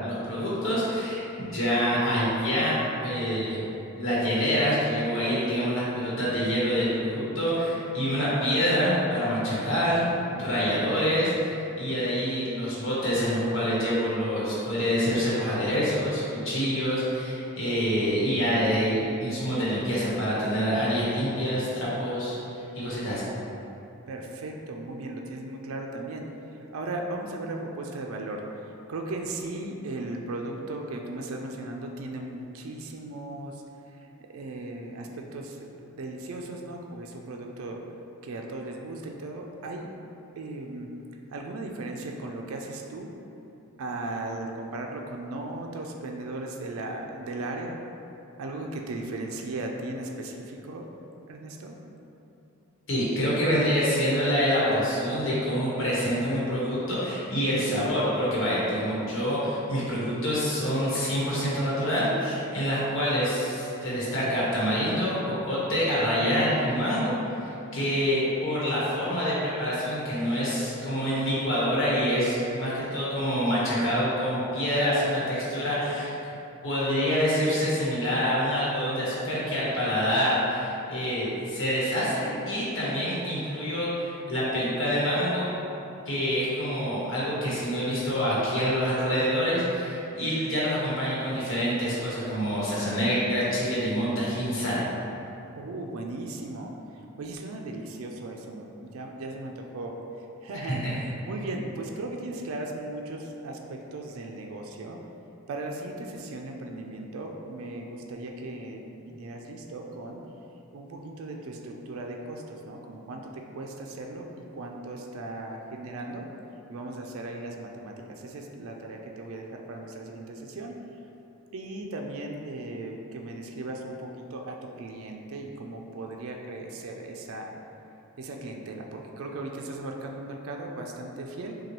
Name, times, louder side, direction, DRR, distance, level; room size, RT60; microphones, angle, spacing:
voice 1, 0.0-2.8 3.0-3.6 3.9-23.3 52.9-76.1 76.6-85.5 86.1-94.8 100.5-100.9, equal, 60° left, -8 dB, 1.1 m, -26 dB
voice 2, 10.3-10.6 24.1-26.3 26.7-33.6 34.0-37.8 38.2-39.9 40.4-40.9 41.3-43.1 43.8-47.8 48.4-50.9 51.3-51.8 67.7-68.0 95.5-96.7 97.2-100.0 100.4-105.0 105.5-110.2 110.7-116.3 116.7-120.8 121.5-127.5 128.2-131.5, right 2 dB, 75° right, 1 dB, 0.4 m, -37 dB
6.0 x 2.3 x 2.9 m, 2.9 s
head